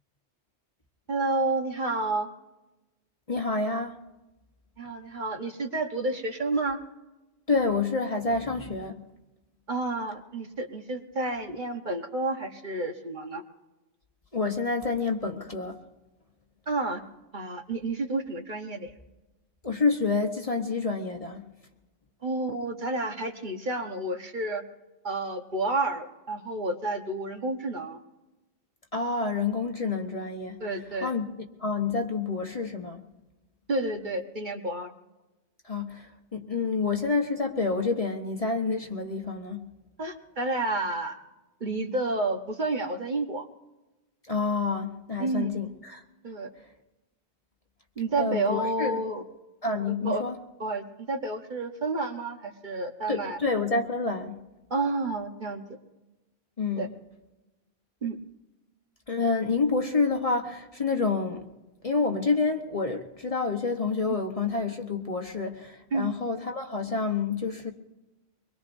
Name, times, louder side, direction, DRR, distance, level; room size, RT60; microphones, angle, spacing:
voice 1, 1.1-2.3 4.8-6.8 9.7-13.4 16.7-17.0 17.3-18.9 22.2-24.6 25.0-28.0 30.6-31.1 33.7-34.9 40.0-41.2 41.6-43.5 45.2-45.5 46.2-46.5 48.0-49.2 49.9-50.2 50.6-53.4 54.7-55.6 56.8-56.9 58.0-58.2 65.9-66.1, right 2 dB, 45° right, 4 dB, 1.3 m, -30 dB
voice 2, 3.3-4.0 7.5-9.0 14.3-15.8 19.6-21.5 28.9-30.6 31.0-31.2 31.6-33.0 35.6-39.7 44.3-46.0 48.2-49.0 49.6-50.4 53.1-54.4 56.6-56.9 59.1-61.4 61.8-67.7, left 4 dB, 35° left, 3 dB, 1.2 m, -28 dB
24.5 x 21.5 x 2.7 m, 1.1 s
omnidirectional pair, 1.1 m